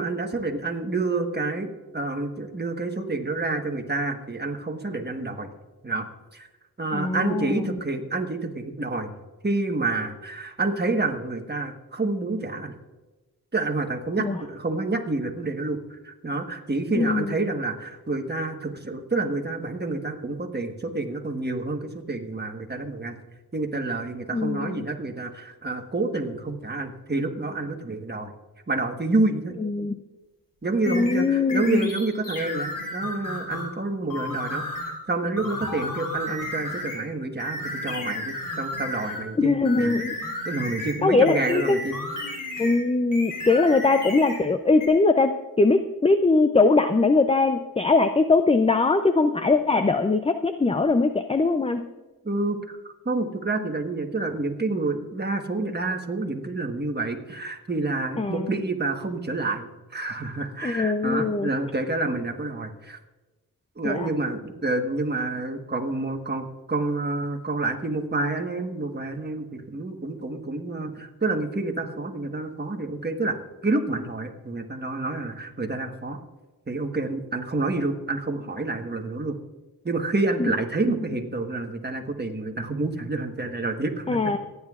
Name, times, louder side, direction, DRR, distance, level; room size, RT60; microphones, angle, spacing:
voice 1, 0.0-5.5 5.8-6.5 6.8-9.1 9.4-12.7 13.5-23.2 23.5-28.3 28.7-29.5 30.6-39.9 40.4-42.0 52.2-63.0 63.8-73.4 73.6-76.2 76.7-79.3 79.8-84.4, right 2 dB, 30° right, 4 dB, 1.4 m, -28 dB
voice 2, 6.9-7.8 14.2-14.4 16.9-17.3 24.3-24.8 29.6-30.0 30.9-31.9 39.4-40.1 41.0-41.8 42.6-51.9 58.2-58.6 60.6-61.5 63.8-64.1 80.4-80.5 80.8-80.9 84.1-84.4, left 3 dB, 15° left, 8 dB, 0.5 m, -21 dB
sound 1, 30.8-33.7 34.1-35.0 35.4-37.0 37.4-39.3 39.6-42.8 43.1-44.4 44.8-44.9, left 2 dB, 60° left, 3.0 m, -33 dB
26.5 x 9.6 x 2.4 m, 1.2 s
wide cardioid pair, 75°, 36 cm